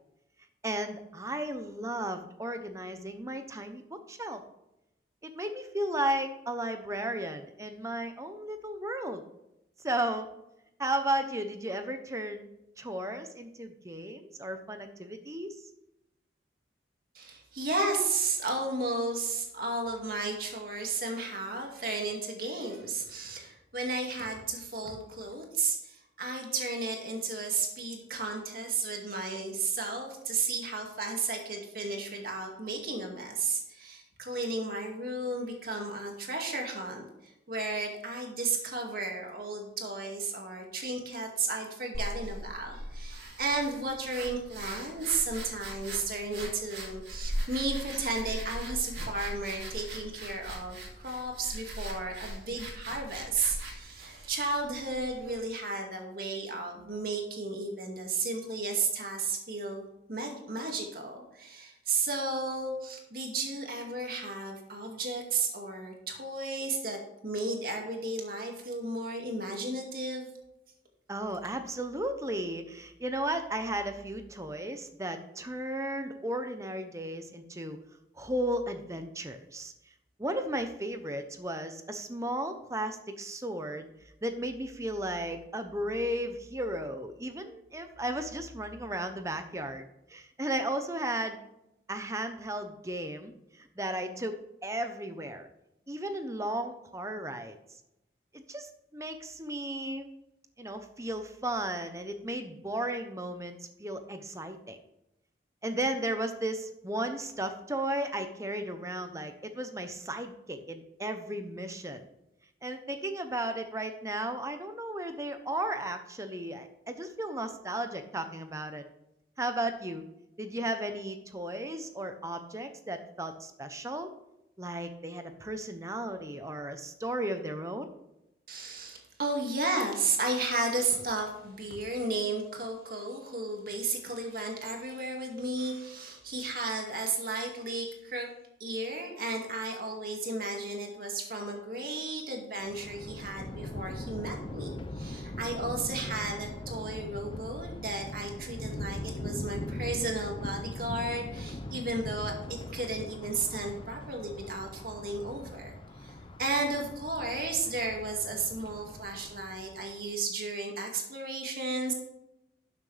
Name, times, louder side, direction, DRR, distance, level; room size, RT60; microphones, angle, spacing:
voice 1, 0.6-4.4 5.2-9.2 9.8-10.3 10.8-12.5 12.8-15.6 71.1-77.8 78.2-79.7 80.2-83.9 84.2-89.8 90.1-91.4 91.9-95.5 95.9-97.6 98.3-100.1 100.6-104.8 105.6-112.0 112.6-118.8 119.4-120.1 120.4-124.1 124.6-127.9, right 1 dB, 15° right, 8 dB, 0.8 m, -35 dB
voice 2, 17.1-37.1 37.5-59.8 60.1-70.3 128.5-138.3 138.6-152.3 152.7-161.9, right 3 dB, 50° right, 1 dB, 2.2 m, -33 dB
sound 1, 41.9-55.4, right 1 dB, 70° right, 2.9 m, -40 dB
Thunder, 142.6-160.0, left 1 dB, 30° left, 0.6 m, -41 dB
12.0 x 7.4 x 3.4 m, 0.88 s
head